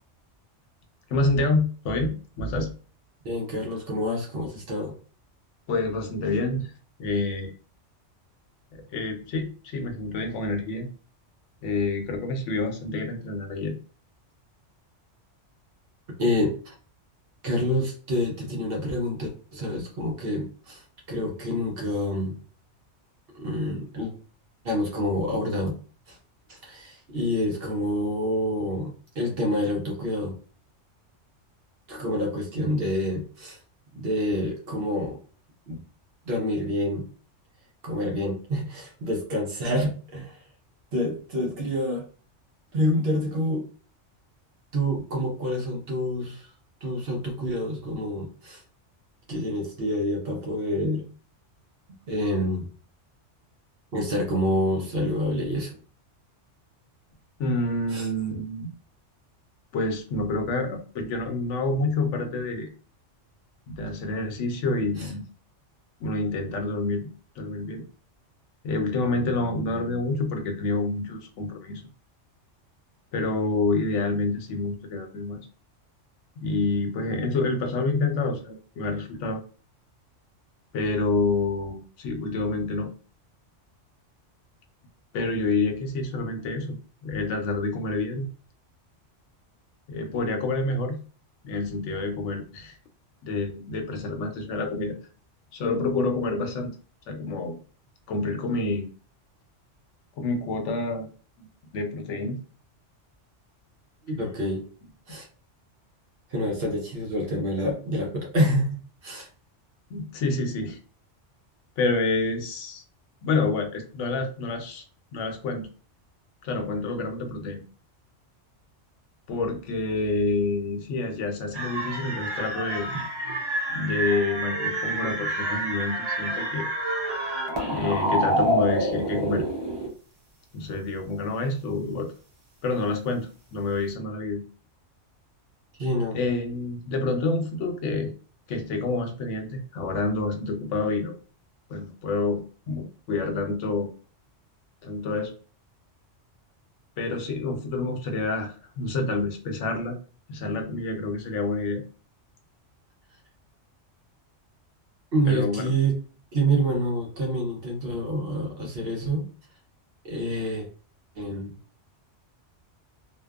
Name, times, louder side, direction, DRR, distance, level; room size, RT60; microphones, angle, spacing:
voice 1, 1.1-2.7 5.7-6.7 7.0-7.5 8.7-10.9 11.6-13.8 57.4-58.7 59.7-62.7 63.7-65.2 66.0-67.1 67.4-67.8 68.6-71.8 73.1-75.4 76.4-79.4 80.7-82.9 85.1-86.8 87.0-88.3 89.9-91.0 91.4-92.8 93.2-95.0 95.5-96.7 97.1-97.6 98.1-98.8 100.2-101.1 101.4-101.5 101.7-102.4 109.9-110.8 111.8-112.8 113.2-114.8 115.1-115.7 116.4-117.6 119.3-122.9 123.7-126.7 127.7-129.4 130.5-132.1 132.6-134.4 136.1-138.1 138.5-141.1 141.7-142.4 142.7-143.9 144.8-145.3 147.0-150.0 150.3-151.8 155.3-155.7, left 3 dB, 75° left, 4 dB, 0.9 m, -28 dB
voice 2, 3.2-4.9 16.2-16.7 17.4-20.8 21.1-22.4 23.3-24.1 24.6-25.8 26.1-26.2 26.5-30.3 31.9-33.6 33.9-35.2 35.7-35.8 36.3-37.1 37.8-40.4 40.9-42.0 42.7-43.7 44.7-46.5 46.8-48.6 49.3-51.1 52.1-52.7 53.9-55.8 57.9-58.1 65.0-65.1 104.1-104.6 105.1-105.3 106.3-109.3 135.8-136.2 155.1-156.0 156.3-159.3 160.0-160.7 161.2-161.6, equal, 55° right, 0 dB, 0.9 m, -27 dB
sound 1, 121.5-129.9, right 1 dB, 40° right, 0.3 m, -28 dB
2.7 x 2.0 x 2.3 m, 0.39 s
omnidirectional pair, 1.3 m